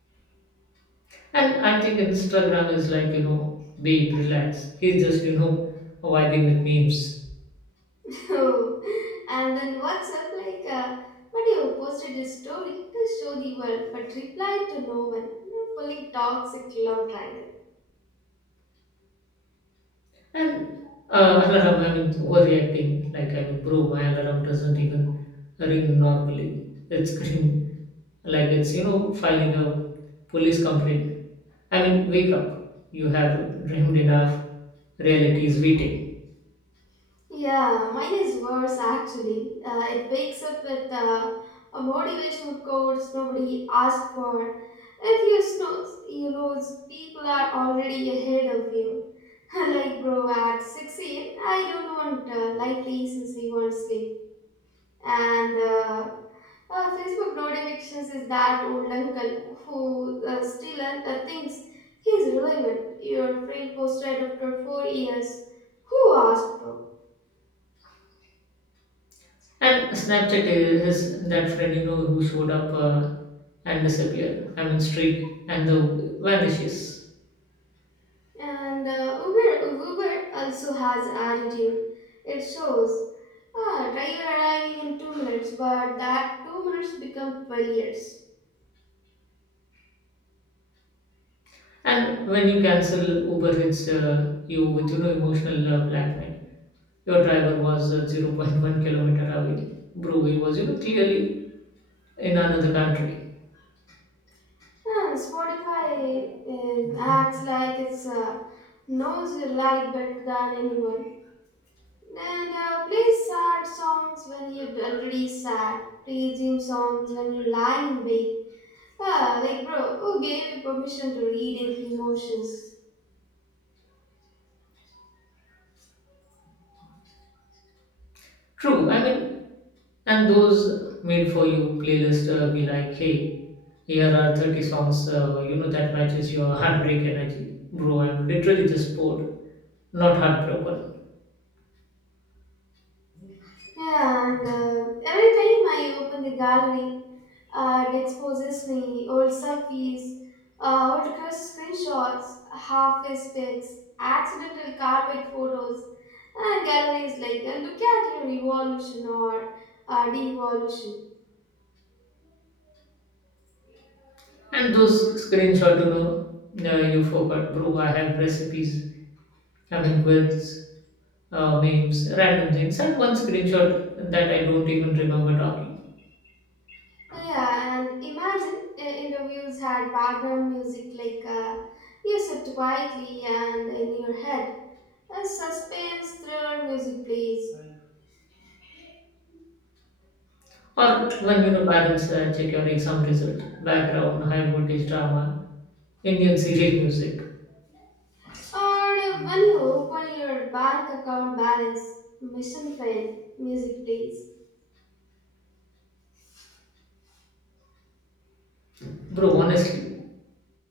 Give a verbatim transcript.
And I think Instagram is like, you know, babe, relax. He's just, you know, vibing with memes. Oh, and then WhatsApp, like, uh, but you posted a story to show the world, but replied to no one. The fully toxic love triangle. And uh, alarm, I mean, overreacting. Like, I mean, bro, my alarm doesn't even ring normally. It's scream like it's, you know, filing a police complaint. I mean, wake up. You have dreamed enough. Reality is waiting. Yeah, mine is worse actually. Uh, it wakes up with uh, a motivational quotes nobody asked for. If you snooze, you lose. People are already ahead of you. Like, bro, at six a m, I don't want uh, life lessons, we want sleep. And uh, uh, Facebook notifications is that old uncle who uh, still uh, thinks he's relevant. Your friend posted after four years. Who asked, bro? And Snapchat is that friend, you know, who showed up uh, and disappeared. I mean, streak and the vanishes. And uh, Uber, Uber also has attitude. It shows, ah, driver arriving in two minutes, but that two minutes become twelve years. And when you cancel Uber, hits uh, you with, you know, emotional uh, blackmail. Your driver was uh, zero point zero point one kilometer away. Bro, he was, you know, clearly in another country. And Spotify uh, acts like it's uh, knows your life better than anyone. And uh, play sad songs when you're already sad. Play gym songs when you're lying in bed. Ah, like bro, who gave you permission to read in emotions? True, I mean, and those made for you playlist uh, be like, hey, here are thirty songs, uh, you know, that matches your heartbreak energy. Bro, I'm literally just bored, not heartbroken. Yeah, and uh, every time I open the gallery, uh, it exposes me old selfies, uh, old crush screenshots, half-face pics, accidental carpet photos, and galleries like uh, look at your evolution or uh, devolution. And those screenshot, you know, uh, you forgot, bro, I have recipes, I mean, quilts, uh, memes, random things, and one screenshot that I don't even remember talking. Yeah, and imagine uh, interviews had background music like uh, you sit quietly and in your head, a suspense thriller music plays. Or when, you know, parents uh, check your exam result, background, high voltage drama, Indian serial music. Or when you open your bank account balance, mission failed, music plays. Bro, honestly,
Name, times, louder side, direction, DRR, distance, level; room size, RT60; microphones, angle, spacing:
voice 1, 1.3-3.4 3.8-5.5 6.0-7.1 20.3-20.6 21.1-25.1 25.6-26.5 26.9-27.5 28.2-29.7 30.3-31.1 31.7-32.4 32.9-34.3 35.0-35.9 69.6-73.0 73.6-75.1 75.5-77.0 91.8-96.3 97.1-99.6 99.9-101.3 102.2-103.1 128.6-129.2 130.1-130.7 131.0-133.2 133.9-137.4 137.7-139.2 139.9-140.8 164.5-166.1 166.5-168.8 169.7-170.5 171.3-175.7 177.1-177.2 190.8-195.3 196.0-197.1 208.8-209.9, left 1 dB, 60° left, -3 dB, 1.0 m, -21 dB
voice 2, 8.0-10.9 11.3-17.5 37.3-41.3 41.7-44.5 44.8-49.0 49.5-54.0 55.0-56.1 56.4-61.5 62.0-65.3 65.9-66.8 78.3-81.8 82.2-82.9 83.5-88.1 104.8-108.4 108.9-111.1 112.1-115.8 116.1-118.3 119.0-122.6 143.2-146.9 147.5-150.0 150.6-152.2 152.5-153.6 154.0-155.7 156.1-159.4 159.9-161.0 164.4-164.5 177.1-184.5 185.1-187.7 188.6-188.9 198.2-201.8 202.2-203.1 203.4-204.1, equal, 20° left, -6 dB, 0.9 m, -26 dB
3.2 x 2.3 x 4.3 m, 0.85 s
head